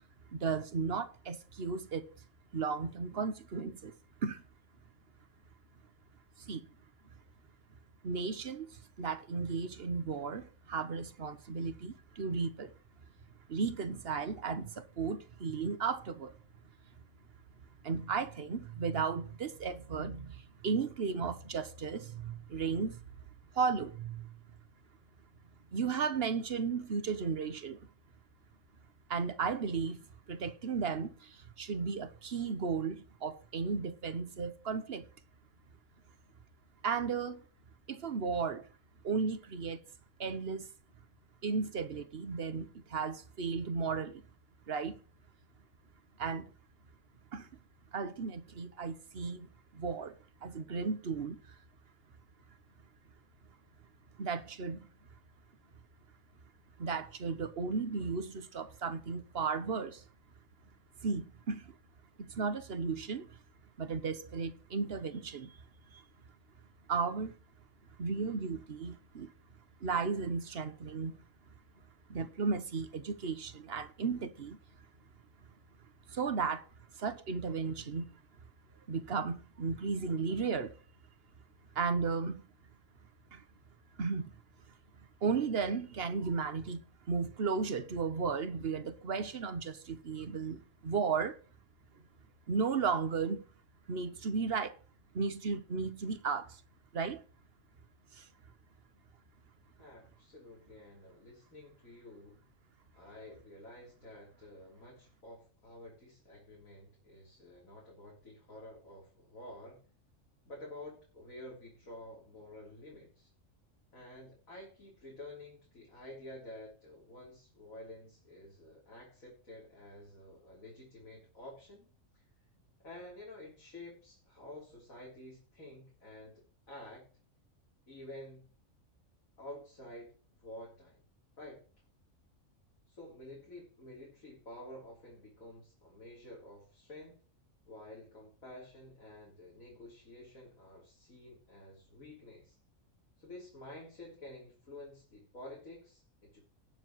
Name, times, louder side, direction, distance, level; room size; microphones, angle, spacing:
voice 1, 0.3-2.1 2.5-3.9 4.2-4.4 6.4-6.7 8.0-12.7 13.5-16.3 17.8-23.0 23.5-24.3 25.7-27.8 29.1-30.0 30.3-35.1 36.8-37.4 37.9-38.7 39.0-39.8 40.2-40.7 41.4-44.2 44.7-45.0 46.2-46.5 47.3-47.5 47.9-51.6 54.2-54.9 56.8-60.0 61.0-61.7 62.2-63.4 63.8-65.6 65.9-66.0 66.9-67.3 68.0-69.3 69.8-71.2 72.1-74.6 76.1-76.7 77.0-78.1 78.9-80.7 81.7-82.4 83.3-83.4 84.0-84.3 85.2-91.4 92.5-93.4 93.9-94.8 95.1-96.6 96.9-97.2 98.1-98.3, right 5 dB, 50° right, 1.2 m, -35 dB
voice 2, 99.8-102.4 102.9-109.8 110.5-113.3 113.9-121.9 122.1-122.2 122.8-127.1 127.9-128.5 129.4-130.1 130.4-131.0 131.4-131.6 132.9-137.2 137.7-142.6 143.2-146.4, left 1 dB, 90° left, 3.9 m, -50 dB
18.5 x 7.4 x 3.1 m
omnidirectional pair, 1.4 m